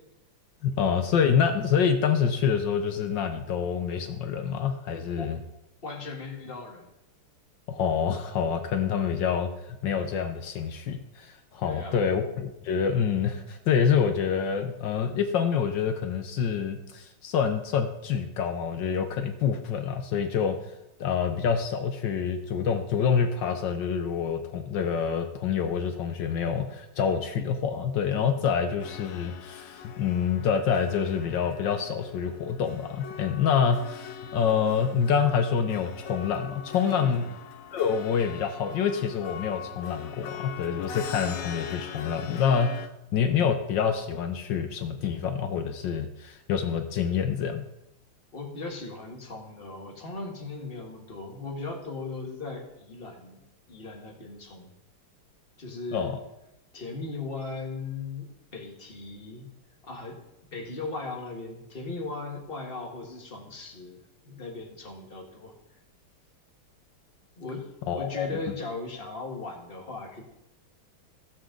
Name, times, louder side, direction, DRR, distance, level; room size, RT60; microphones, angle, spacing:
voice 1, 0.6-5.4 7.7-9.5 9.8-20.6 21.0-37.2 37.7-42.7 43.1-47.6 55.9-56.2 67.9-68.3, left 7 dB, 65° left, 7 dB, 1.4 m, -27 dB
voice 2, 5.8-6.9 11.7-12.1 37.0-37.3 48.3-53.4 53.7-54.7 55.6-56.1 56.7-59.5 59.8-60.1 60.5-64.0 64.2-65.5 67.4-67.6 67.9-70.3, left 3 dB, 30° left, 0 dB, 1.8 m, -38 dB
sound 1, 28.8-42.9, left 7 dB, 90° left, 0.7 m, -42 dB
16.0 x 7.2 x 3.8 m, 0.89 s
omnidirectional pair, 2.3 m